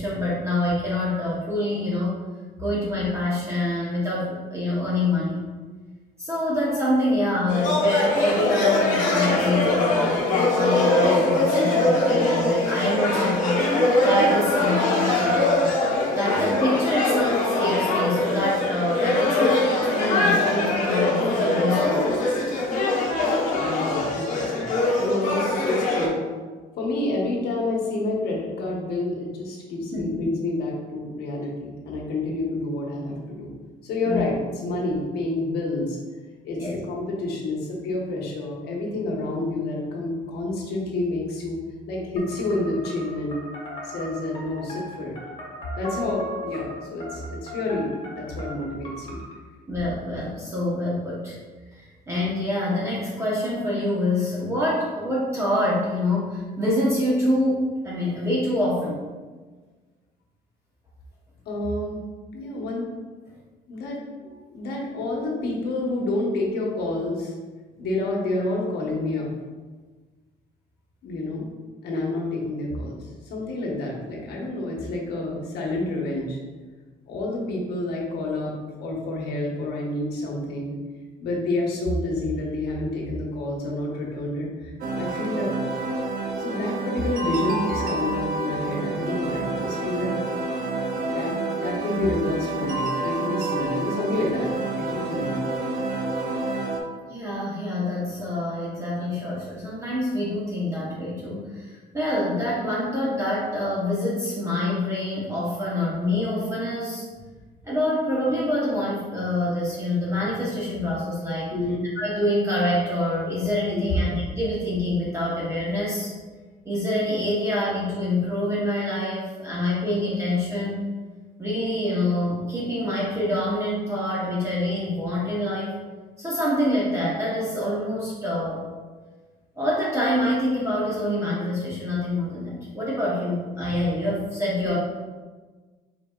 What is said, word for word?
but now I cannot uh, truly, you know, go into my passion without, you know, earning money. So that's something, yeah, like where everyone connected, like money related decision making, like I know something, I was something that the picture itself scares me, so that uh, that is For me, every time I see my credit card bill, it just keeps me brings me back to reality, and I continue to do what I have to do. So you're right, it's money, paying bills, it's the yes. competition, it's the peer pressure, everything around you that com- constantly makes you like hits you in the chin and says that no, sit for it. That's how, yeah. So it's it's really that's what motivates you. Well, well, so well put. And yeah, the next question for you is what what thought, you know, visits you too, I mean, way too often? Um, yeah, one that that all the people who don't take your calls, they're all they're all calling me up, you know, and I'm not taking their calls. Something like that. Like I don't know, it's like a silent revenge. All the people I call up or for help or I need something, but they are so busy that they haven't taken the calls or not returned it. I feel that so that particular vision keeps coming up in my head. I don't know why. I just feel that that that will be reversed one day, pretty soon. Maybe something like that. I keep thinking. Yeah, yeah, that's uh, exactly sure, sure. Sometimes we do think that way too. Well, that one thought that uh, visits my brain often or me often is about probably about the one uh, this you know the manifestation process. Like, Mm-hmm. am I doing correct, or is there anything I'm actively thinking without awareness? Is there any area I need to improve in my life? Am I paying attention? Really, you know, keeping my predominant thought, which I really want in life. So something like that. That is almost uh, all the time I think about is only manifestation, nothing more than that. What about you? I, you have said your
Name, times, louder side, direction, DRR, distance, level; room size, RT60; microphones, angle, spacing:
voice 1, 0.0-2.1 2.6-5.4 6.2-13.6 14.0-15.7 16.2-22.2 29.9-30.2 34.0-34.2 36.6-36.8 49.7-51.4 51.7-59.0 97.1-107.0 107.6-111.5 112.0-116.1 116.6-120.9 121.4-125.7 126.2-128.6 129.6-134.7, left 1 dB, 15° right, -7 dB, 0.8 m, -26 dB
sound 1, 7.5-26.1, left 2 dB, 50° left, 1.0 m, -22 dB
voice 2, 23.3-26.2 26.8-33.5 33.8-36.0 36.4-41.6 41.9-43.4 43.8-45.2 45.7-49.2 61.5-62.0 62.3-62.9 63.7-67.3 67.8-69.3 71.0-71.5 71.8-76.4 77.1-80.8 81.2-85.5 86.4-90.1 91.0-94.5 94.8-95.4 111.5-111.9 113.7-114.0 134.6-134.7, left 2 dB, 75° left, -1 dB, 1.0 m, -29 dB
sound 2, 42.2-49.4, left 1 dB, 30° left, 1.4 m, -38 dB
sound 3, 84.8-96.8, right 2 dB, 60° right, 0.6 m, -28 dB
4.4 x 3.7 x 2.3 m, 1.4 s
cardioid pair, 110°, 17 cm